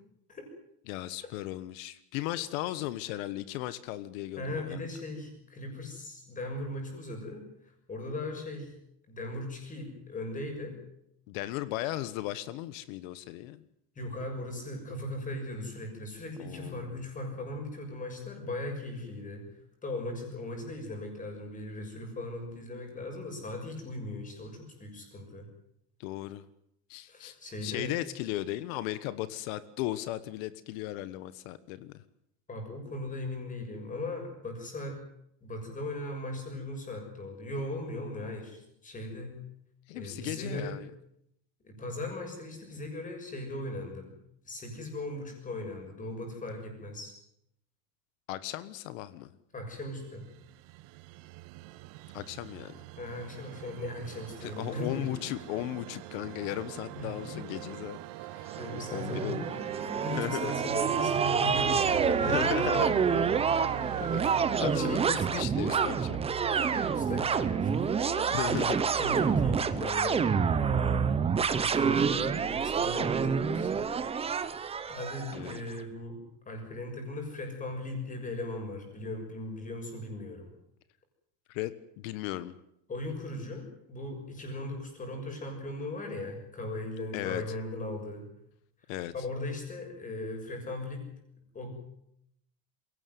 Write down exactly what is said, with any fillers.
Ya süper olmuş. Bir maç daha uzamış herhalde. İki maç kaldı diye gördüm Ha, bir de haberde. şey Clippers Denver maçı uzadı. Orada da şey Denver üç iki öndeydi. Denver bayağı hızlı başlamamış mıydı o seriye? Yok abi orası kafa kafaya gidiyordu sürekli. Sürekli iki fark, Oo. üç fark falan bitiyordu maçlar. Bayağı keyifliydi. Da o maçı, o maçı da izlemek lazım. Bir Resulü falan alıp izlemek lazım da saati hiç uymuyor işte. O çok büyük sıkıntı. Doğru. Şeyde Şeyde etkiliyor değil mi? Amerika batı saat, doğu saati bile etkiliyor herhalde maç saatlerini. abi o konuda emin değilim ama Batı saat Batı'da oynanan maçlar uygun saatte oldu. Yok olmuyor olmuyor hayır. Şeyde e, Hepsi bize gece ya. göre e, pazar maçları işte bize göre şeyde oynandı. sekiz ve on buçukta oynandı. Doğu Batı fark etmez. Akşam mı sabah mı? Akşamüstü. Akşam yani. Ha, akşam, akşam, ne akşamüstü ya? On buçuk, on buçuk kanka. Yarım saat daha olsa gece zaten. Yarım saat On bir olur. on bir saat işte. Akşam üstü işliyor sadece. İşte. Abi e, bu Alperen'in takımında Fred VanVleet diye bir eleman var. Biliyor, bil- biliyor musun bilmiyorum. Fred bilmiyorum. Oyun kurucu. Bu iki bin on dokuz Toronto şampiyonluğu var ya. Kawhi Leonard'ın Kawhi Evet. Leonard'ın aldığı. Ha, Evet. orada işte e, Fred VanVleet o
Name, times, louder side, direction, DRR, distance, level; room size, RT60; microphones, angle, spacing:
voice 1, 0.9-4.9 11.3-13.6 16.4-17.0 26.0-26.4 26.9-27.4 27.6-32.0 39.9-40.9 48.3-49.3 52.1-52.8 54.4-58.5 58.9-59.5 60.1-60.5 61.7-61.9 62.2-63.0 64.0-64.2 64.6-66.9 68.3-68.9 75.3-75.6 81.5-82.6 87.1-87.4 88.9-89.1, left 15 dB, 60° left, 15 dB, 1.4 m, -36 dB
voice 2, 4.4-8.7 9.1-10.8 13.9-19.5 19.8-25.5 27.1-27.9 32.5-35.0 35.4-39.4 39.9-40.8 41.6-44.1 44.5-47.1 49.5-50.3 53.0-55.1 56.9-57.6 58.3-62.3 63.7-63.8 64.6-65.1 66.8-73.8 74.9-80.5 82.9-88.3 89.1-91.0 91.5-91.7, left 1 dB, 15° left, 3 dB, 6.6 m, -38 dB
sound 1, 49.9-64.6, right 17 dB, 45° right, 1.0 m, -42 dB
sound 2, 58.5-75.6, right 6 dB, 15° right, 0.8 m, -28 dB
22.0 x 17.5 x 9.5 m, 0.77 s
supercardioid pair, 160°, 45 cm